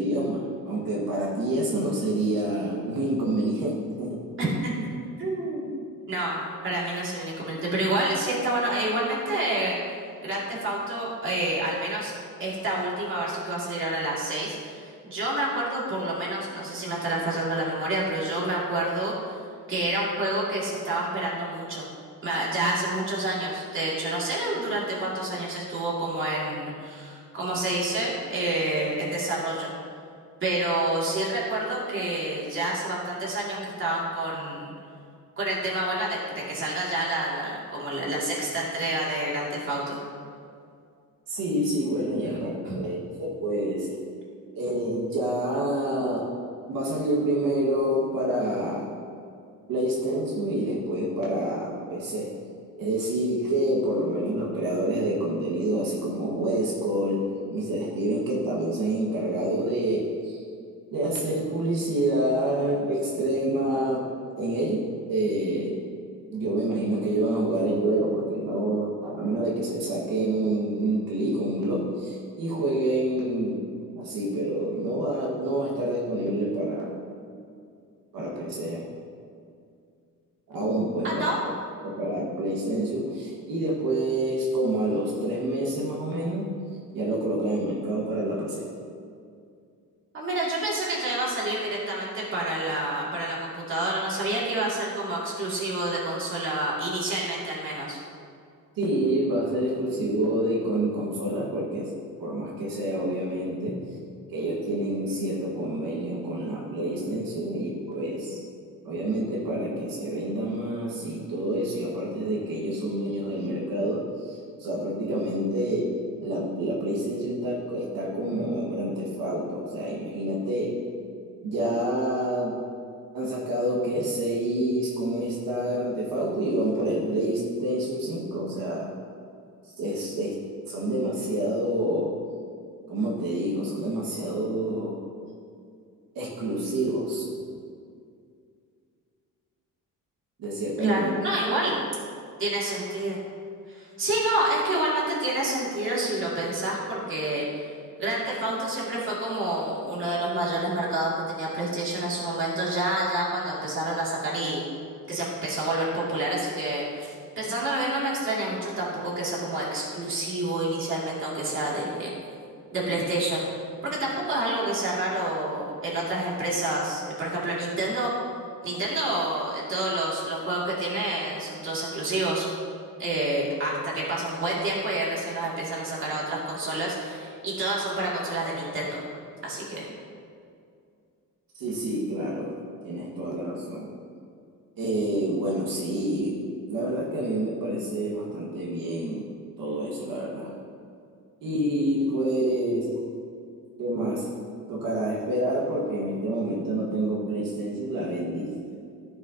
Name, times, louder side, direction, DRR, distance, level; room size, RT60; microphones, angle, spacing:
voice 1, 0.0-4.2 41.3-43.9 44.6-46.3 46.7-48.9 49.7-52.3 52.8-60.4 60.9-64.1 64.4-65.8 66.3-73.7 74.0-76.9 78.1-78.9 80.5-81.5 81.8-86.5 86.9-88.7 98.8-103.8 104.3-108.4 108.8-120.8 121.4-122.6 123.1-128.9 129.8-130.4 130.7-132.2 132.9-135.0 136.2-137.3 140.4-141.1 181.5-182.6 182.8-183.9 184.8-189.3 189.6-190.5 191.4-193.0 193.8-194.4 194.7-198.6, right 1 dB, 80° right, -4 dB, 1.9 m, -28 dB
voice 2, 4.4-4.8 5.2-5.7 6.1-9.8 10.2-12.1 12.4-19.1 19.7-21.9 22.2-29.7 30.4-34.7 35.4-40.0 42.6-42.8 81.0-81.4 90.1-98.0 140.8-141.8 142.4-143.2 143.7-147.6 148.0-154.6 155.1-162.1 162.7-163.5 163.8-168.1 168.6-172.5 173.0-179.0 179.4-179.9, right 1 dB, 35° right, -5 dB, 2.5 m, -28 dB
14.5 x 6.9 x 2.9 m, 2.3 s
cardioid pair, 165°, 34 cm